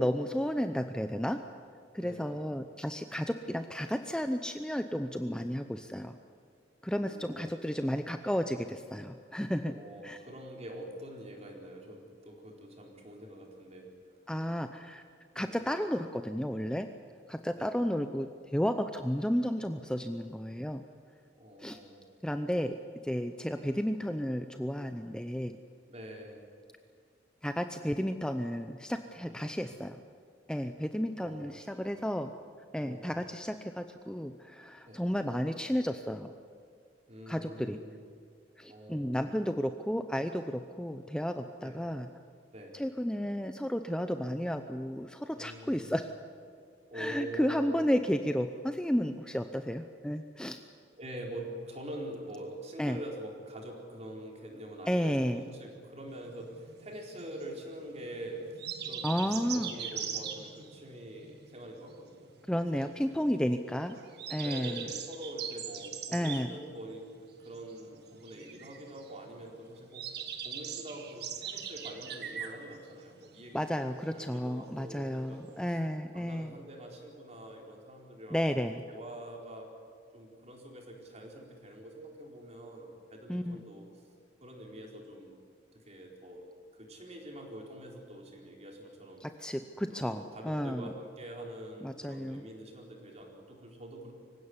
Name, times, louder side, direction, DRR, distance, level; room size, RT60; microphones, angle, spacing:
voice 1, 0.0-1.4 1.9-6.2 6.8-9.7 10.0-10.2 14.3-15.0 15.3-16.9 17.3-20.8 21.6-21.8 22.2-22.8 23.0-25.6 27.4-30.0 30.5-32.3 32.7-36.3 37.3-37.8 38.6-42.1 42.7-46.1 47.0-50.6 52.8-53.0 54.9-55.4 59.0-59.7 62.5-64.0 64.3-64.9 66.1-66.6 73.5-76.5 78.3-78.8 83.3-83.6 89.2-90.9 91.8-92.4, equal, 5° left, 7 dB, 0.7 m, -32 dB
voice 2, 2.0-2.5 7.0-7.6 9.7-13.9 15.3-15.6 17.5-17.9 21.3-22.1 25.9-26.5 29.2-29.6 31.2-32.0 32.8-33.1 34.9-35.0 37.1-38.0 38.7-39.2 41.6-41.8 42.5-42.8 45.3-46.0 46.9-47.8 51.0-62.3 62.7-62.9 63.4-63.5 64.4-70.1 70.4-75.6 76.1-78.5 78.9-79.7 80.1-83.9 84.4-85.4 85.7-89.2 89.9-94.1, right 1 dB, 35° right, 0 dB, 4.4 m, -45 dB
sound 1, 56.1-75.6, right 8 dB, 60° right, 1.8 m, -42 dB
25.0 x 16.5 x 9.7 m, 2.2 s
head